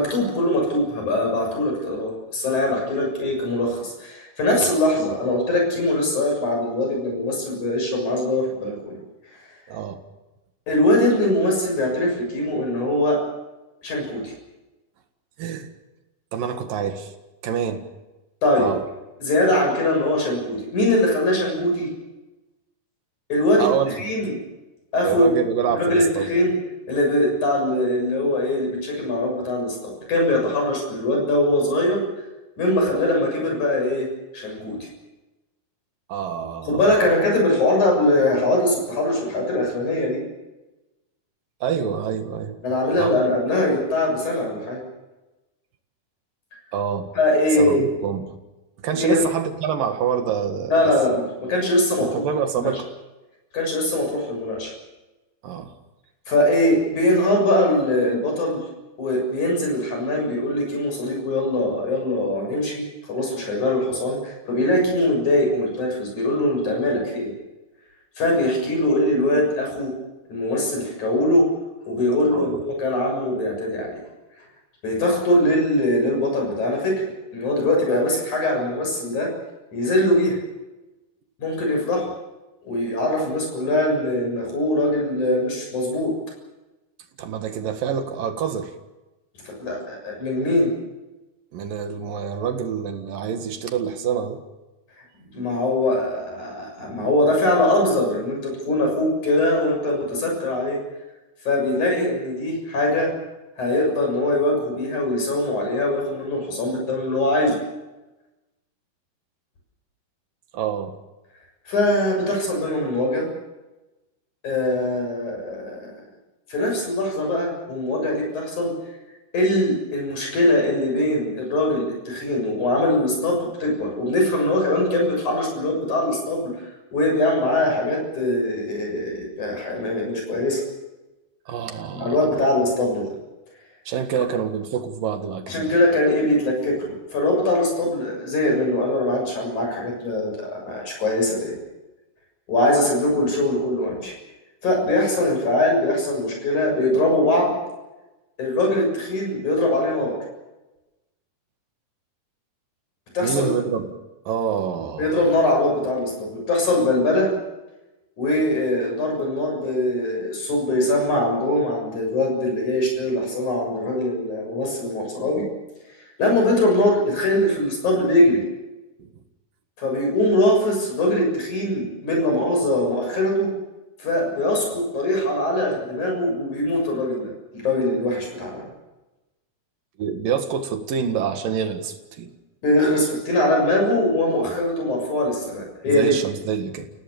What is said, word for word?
مكتوب، كله مكتوب، هبقى ابعتهولك تقراه، بس انا قاعد احكي لك ايه كملخص. في نفس اللحظه انا قلت لك كيمو لسه واقف مع الواد ابن الممثل بيشرب معاه سجاره في البلكونه. اه الواد ابن الممثل بيعترف لكيمو ان هو شنكوتي. طب ما انا كنت عارف كمان. طيب اه زياده عن كده ان هو شنكوتي، مين اللي خلاه شنكوتي؟ الواد اه التخين، اخو الراجل اللي بيلعب في الراجل الاسطبل. التخين اللي ب- بتاع ال- اللي هو ايه اللي بيتشكل مع الرب بتاع الاسطبل، كان بيتحرش بالواد ده وهو صغير، مما خلاه لما كبر بقى ايه شنكوتي. خد بالك اه انا كاتب الحوار ده قبل حوادث التحرش والحاجات الاخرانيه دي، ايوه ايوه ايوه انا عاملها اه بقى قبلها بتاع بسنه ولا حاجه. اه سبب فايه البومب ما كانش لسه ايه حد اتكلم على الحوار ده, لا ده لا لسه. لا ما كانش لسه كانت مطروح هتبقى للمناقشه، سابقة. ما كانش لسه مطروح للمناقشه. اه فايه بينهار بقى ال- البطل وبينزل الحمام، بيقول لكيمو صديقه يلا يلا نمشي خلاص مش هيبان الحصان، فبيلاقي كيمو متضايق ومتنرفز، بيقول له انت مالك في ايه؟ فبيحكي له اللي الواد اخو الممثل حكاوله، وبيقول له ان اه هو كان عامله بيعتدي عليه. بتخطر لل... للبطل بتاعنا فكره ان هو دلوقتي بقى ماسك حاجه على الممثل ده يذله بيها، ممكن يفضحه ويعرف الناس كلها ان إن اخوه راجل مش مظبوط. طب ما ده كده فعل ق- آه، قذر ف- لا، من مين؟ من الم- الراجل اللي عايز يشتري الحصانة ده. ما هو ما هو ده فعل أقذر، إن أنت تكون أخوك كده وأنت متستر عليه. فبيلاقي إن دي حاجة هيقدر إن هو يواجهه بيها ويساومه عليها وياخد منه الحصان بالثمن اللي هو عايزه. اه فبتحصل بينهم المواجهة. آه، في نفس اللحظة بقى والمواجهة دي بتحصل، ال- المشكلة اللي بين الراجل التخين وعامل الاسطبل بتكبر، وبنفهم إن هو كمان كان بيتحرش بالواد بتاع الاسطبل وبيعمل معاه حاجات آه، آه، ح- مش كويسة مع الواد اه بتاع الاسطبل ده. عشان كده كانوا بيمسكوا في بعض بقى عشان كمان. كده كان إيه بيتلكك له، فالواد بتاع الاسطبل زهق منه، قال له أنا ما عادش هعمل معاك حاجات آه، مش كويسة دي، وعايز اسيب لكم الشغل كله وامشي. فبيحصل انفعال، بيحصل مشكله، بيضربوا بعض، الراجل التخين بيضرب عليه نار. مين اللي بتحصل بيضرب؟ بيضرب اه نار على الواد بتاع الاسطبل، بتحصل بلبله وضرب النار، ب- الصوت بيسمع عندهم عند الواد اللي جاي يشتري الحصانه عند الراجل الممثل المنصراوي. لما بيضرب نار الخيل اللي في الاسطبل بيجري، فبيقوم رافس الراجل التخين من لا مؤاخذة مؤخرته، فبيسقط طريحا على دماغه وبيموت الراجل ده، الراجل الوحش بتاعنا. بيسقط في الطين بقى عشان يغرس في الطين بيغرس في الطين على دماغه ومؤخرته مرفوعة للسماء، هي زي دي. الشمسية كده.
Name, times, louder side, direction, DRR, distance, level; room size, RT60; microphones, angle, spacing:
voice 1, 0.0-9.0 10.7-13.2 13.8-14.3 18.4-18.7 19.2-21.9 23.3-23.7 24.0-24.3 24.9-25.3 25.7-26.5 26.9-32.0 32.6-34.1 34.3-34.9 36.7-40.2 42.6-44.8 47.1-47.8 48.9-49.3 50.7-52.2 52.5-52.8 53.5-54.7 56.3-58.6 59.0-67.3 68.2-69.9 70.3-71.5 71.9-74.0 74.8-77.0 77.3-79.3 79.7-80.4 81.4-82.1 82.6-86.2 89.4-90.7 95.3-100.8 101.4-103.1 103.6-107.6 111.7-113.3 114.4-115.9 116.5-118.8 119.3-126.5 126.9-130.6 132.0-133.1 135.5-141.6 142.5-144.1 144.6-147.5 148.4-150.2 153.1-153.5 155.0-157.3 158.2-165.5 166.2-168.4 169.8-173.5 174.0-178.6 182.6-186.2, left 1 dB, 60° left, 1 dB, 8.3 m, -22 dB
voice 2, 9.7-10.0 15.4-15.7 16.3-17.1 17.4-17.9 18.6-18.8 23.6-23.9 25.0-26.3 36.1-37.1 41.6-42.6 42.9-43.2 46.7-47.1 47.6-48.3 48.8-50.9 52.0-52.9 55.4-55.7 72.3-72.6 87.2-88.7 91.5-94.4 110.5-110.9 131.5-132.3 133.9-135.7 153.2-153.9 154.3-155.2 169.0-169.1 180.0-182.3 185.9-186.9, right 7 dB, 80° right, 7 dB, 3.5 m, -26 dB
29.5 x 17.5 x 7.1 m, 1.1 s
omnidirectional pair, 3.9 m